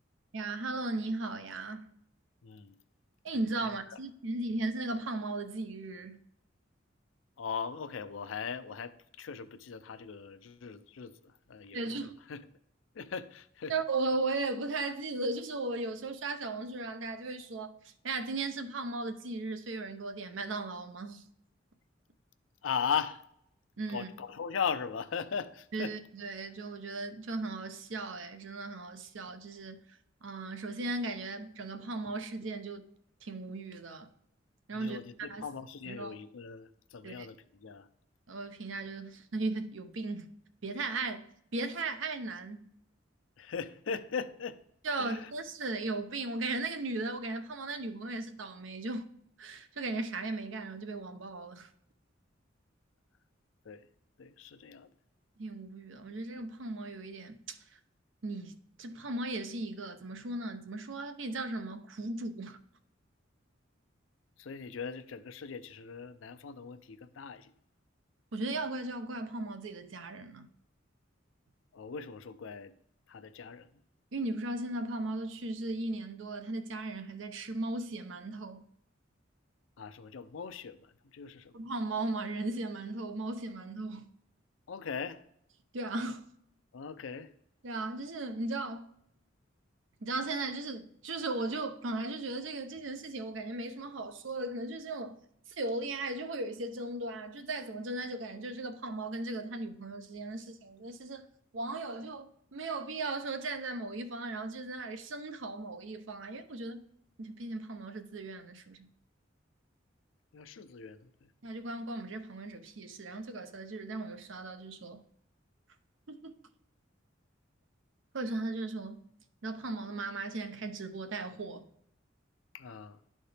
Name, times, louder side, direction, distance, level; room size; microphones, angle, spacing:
voice 1, 0.3-1.9 3.2-6.2 11.7-12.1 13.7-21.2 23.8-24.1 25.7-32.9 33.2-34.1 34.7-35.0 35.3-35.4 35.9-36.2 37.0-37.3 38.3-40.3 40.6-41.2 41.5-42.7 44.8-49.1 49.4-51.7 55.4-57.8 58.2-62.6 68.3-70.5 74.1-78.6 81.5-84.0 85.7-86.3 87.6-88.9 90.0-95.2 95.5-101.3 101.5-106.8 107.2-108.9 111.4-115.0 116.1-116.4 118.1-119.0 119.4-121.6, right 2 dB, 70° right, 0.7 m, -37 dB
voice 2, 2.4-2.8 3.9-4.0 7.4-12.4 12.9-13.7 22.6-23.2 23.9-25.9 34.7-37.9 43.4-44.6 45.0-45.3 53.6-53.9 54.2-54.9 64.4-67.5 71.7-72.7 73.1-73.7 79.8-81.6 84.7-85.2 86.7-87.3 110.3-111.3 122.5-123.0, left 6 dB, 80° left, 0.5 m, -39 dB
11.5 x 4.2 x 3.4 m
head